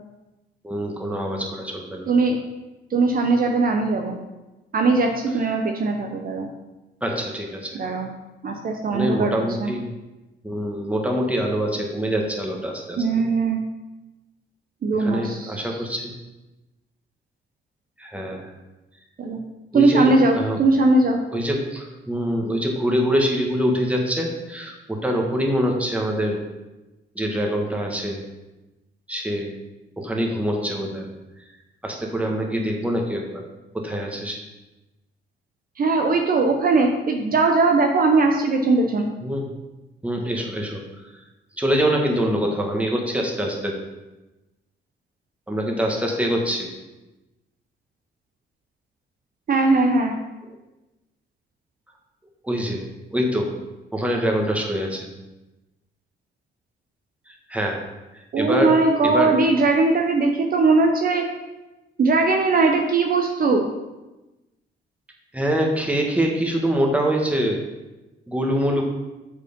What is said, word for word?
হুম, কোনো আওয়াজ করা চলবে না। তুমি তুমি সামনে যাবে না আমি যাবো? আমি যাচ্ছি, তুমি আমার পেছনে থাকো, দাঁড়াও। আচ্ছা, ঠিক আছে। দাঁড়াও, আস্তে আস্তে মানে অন্ধকার হচ্ছে। মোটামুটি হুম মোটামুটি আলো আছে, কমে যাচ্ছে আলোটা আস্তে আস্তে। হুম হুম। দু এখানে মাস আশা করছি। হ্যাঁ। চলো, ওই তুমি যে সামনে যাও, আহ, তুমি সামনে যাও। ওই যে হুম ওই যে ঘুরে ঘুরে সিঁড়িগুলো উঠে যাচ্ছে, ওটার ওপরেই মনে হচ্ছে আমাদের যে ড্রাগনটা আছে, সে ওখানেই ঘুমোচ্ছে বোধহয়। আস্তে করে আমরা গিয়ে দেখবো নাকি একবার কোথায় আছে সে? হ্যাঁ, ওই তো ওখানে। এ, যাও যাও, দেখো আমি আসছি পেছন পেছন। হুম হুম এসো এসো। চলে যাও না কিন্তু অন্য কোথাও, আমি এগোচ্ছি আস্তে আস্তে। আমরা কিন্তু আস্তে আস্তে এগোচ্ছি। হ্যাঁ হ্যাঁ হ্যাঁ। ওই যে, ওই তো, ওখানে ড্রাগনটা শুয়ে আছে। হ্যাঁ। ও এবার মাই এবার গড, এই ড্রাগনটাকে দেখে তো মনে হচ্ছে ড্রাগনই না, এটা কি বস্তু? হ্যাঁ, খেয়ে খেয়ে কি শুধু মোটা হয়েছে, গোলুমোলু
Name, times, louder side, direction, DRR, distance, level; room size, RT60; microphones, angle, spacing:
voice 1, 0.6-2.1 7.0-7.8 8.9-9.9 10.4-13.0 15.0-16.1 18.0-18.5 19.7-20.6 21.3-26.4 27.1-28.2 29.1-29.5 30.0-31.0 31.8-33.4 33.7-34.4 39.2-39.5 40.0-40.8 41.6-43.7 45.5-46.7 52.4-52.8 53.1-53.5 53.9-55.1 57.5-57.8 58.1-58.7 59.0-59.3 65.3-67.6 68.3-68.8, equal, 5° right, 0 dB, 1.6 m, -24 dB
voice 2, 2.9-4.2 4.7-6.5 7.7-8.1 8.4-9.7 13.0-13.6 14.8-15.7 19.2-19.4 19.7-21.2 35.8-39.1 49.5-50.1 58.3-61.3 62.0-63.7, right 3 dB, 45° right, 3 dB, 0.8 m, -20 dB
7.5 x 4.8 x 5.3 m, 1.1 s
cardioid pair, 90°, 20 cm